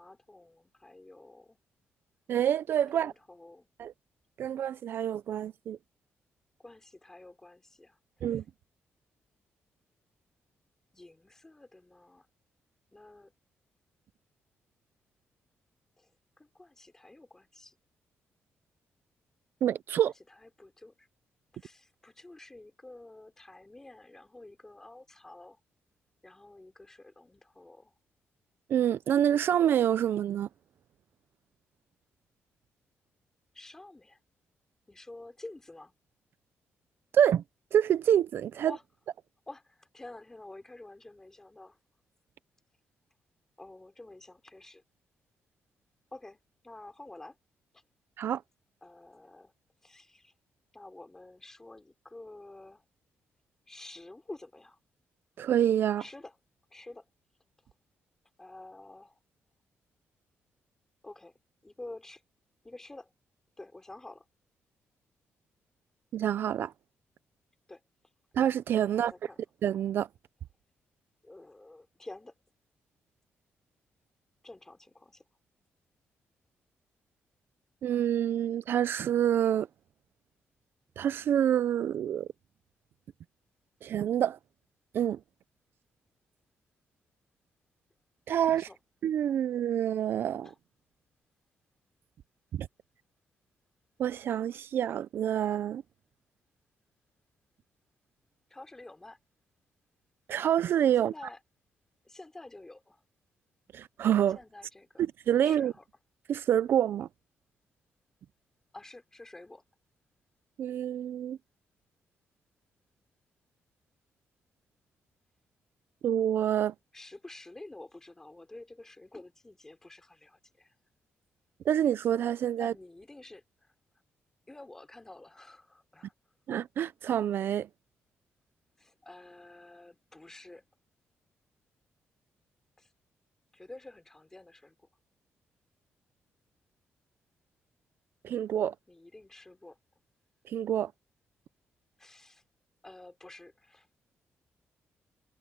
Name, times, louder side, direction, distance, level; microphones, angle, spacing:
voice 1, 0.0-1.6 2.9-3.7 6.6-8.4 10.9-12.3 12.9-13.3 16.0-16.1 16.4-17.8 20.0-21.1 21.5-25.6 26.2-27.9 33.5-34.2 34.9-35.9 38.6-38.8 39.5-41.8 43.6-44.8 46.1-47.4 47.7-47.8 48.8-49.5 49.8-50.3 50.7-52.8 53.7-54.8 56.0-56.4 56.7-57.1 58.4-59.2 61.0-61.4 61.6-62.2 62.6-63.1 63.6-64.2 67.7-67.8 68.9-69.4 71.2-72.3 74.4-75.2 88.5-88.8 90.4-90.5 98.5-99.2 101.0-101.4 102.0-103.0 104.3-105.0 105.4-105.8 108.7-109.6 116.9-120.7 122.6-123.7 124.5-126.1 128.8-130.7 132.8-132.9 133.5-134.8 138.9-139.8 142.0-142.4 142.8-143.9, left 2 dB, 10° left, 4.9 m, -49 dB
voice 2, 2.3-3.1 3.8-3.9 4.4-5.8 8.2-8.4 19.6-20.1 28.7-30.5 37.1-37.4 37.7-38.7 48.2-48.4 55.4-56.0 66.1-66.7 68.3-69.1 69.6-70.1 77.8-79.7 81.0-82.3 83.8-84.4 84.9-85.2 88.3-88.7 89.0-90.5 92.5-92.7 94.0-95.8 100.3-101.1 103.7-104.4 105.3-105.7 106.3-107.1 110.6-111.4 116.0-116.7 121.7-122.7 126.5-127.7 138.2-138.7 140.5-140.9, right 10 dB, 55° right, 0.4 m, -27 dB
wide cardioid pair, 175°, 5 cm